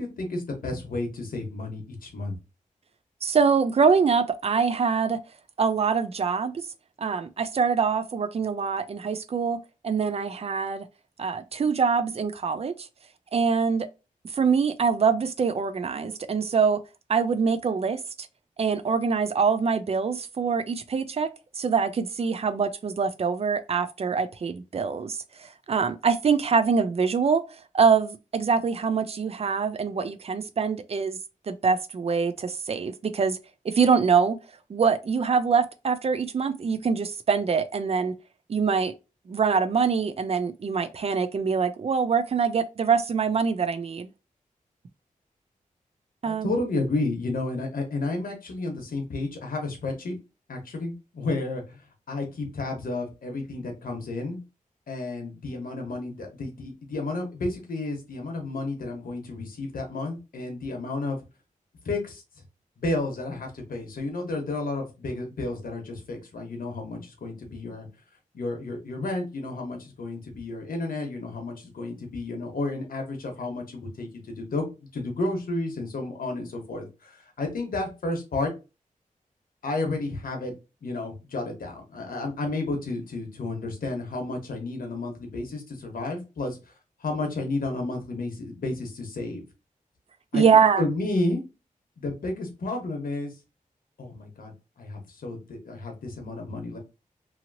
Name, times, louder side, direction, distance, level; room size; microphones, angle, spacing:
voice 1, 0.0-2.4 46.2-50.2 50.5-54.4 54.9-61.2 61.8-62.2 62.8-67.9 68.3-78.5 79.6-80.6 80.8-86.6 87.0-89.4 90.3-91.4 92.0-93.3 94.0-96.8, left 2 dB, 90° left, 1.1 m, -32 dB
voice 2, 3.2-5.2 5.6-6.6 7.0-9.6 9.8-10.9 11.2-12.7 13.3-13.9 14.3-16.8 17.1-18.0 18.6-21.3 21.6-27.4 27.7-31.2 31.5-33.4 33.6-34.4 34.7-38.1 38.5-38.9 39.3-44.1 46.2-46.7 90.3-90.8, right 5 dB, 45° right, 0.4 m, -24 dB
2.8 x 2.7 x 2.6 m
wide cardioid pair, 155°, 14 cm